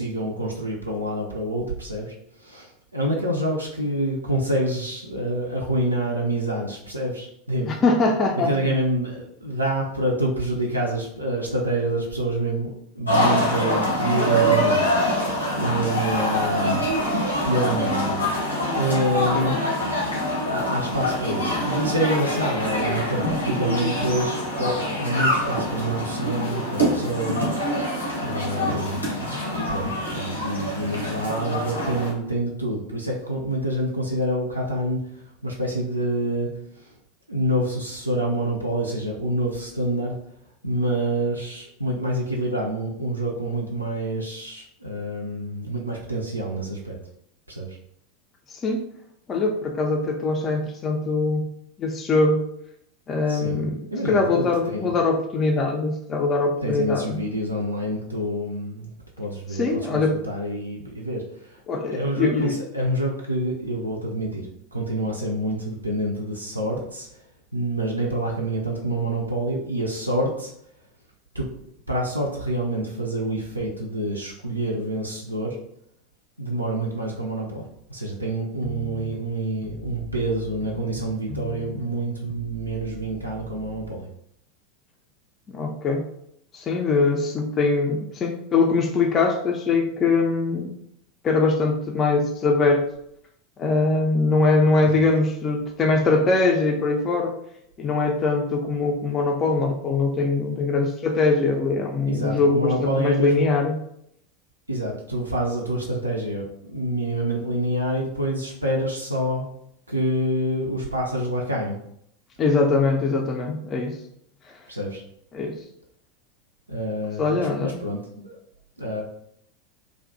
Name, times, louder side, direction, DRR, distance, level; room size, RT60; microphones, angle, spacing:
voice 1, 0.0-7.7 8.5-12.7 13.0-14.8 15.1-16.9 17.3-18.2 18.7-20.0 20.5-27.5 28.2-35.0 35.4-36.5 36.8-36.9 37.3-40.1 40.6-47.0 47.6-47.8 53.3-53.6 53.9-55.0 56.6-58.9 59.2-61.6 61.9-64.4 64.7-67.1 67.5-70.5 71.3-71.5 71.9-75.6 76.4-77.6 77.9-84.1 94.8-94.9 102.1-103.6 104.7-109.5 109.9-111.8 114.7-115.0 116.7-118.4 118.8-119.0, right 1 dB, 85° right, -2 dB, 0.3 m, -27 dB
voice 2, 7.6-8.7 19.3-19.6 48.5-48.8 49.3-51.5 51.8-52.5 53.1-53.7 54.0-57.3 59.5-60.2 61.7-62.6 85.5-86.1 86.5-90.7 91.2-92.9 93.6-97.4 97.8-103.8 112.4-114.0 115.3-115.6 117.2-117.7, left 3 dB, 30° left, 2 dB, 0.3 m, -22 dB
sound 1, 13.1-32.1, equal, 85° left, 0.7 m, -25 dB
sound 2, 78.6-83.9, equal, ahead, 0.7 m, -39 dB
2.5 x 2.1 x 2.6 m, 0.73 s
figure-of-eight pair, 85°, 0 cm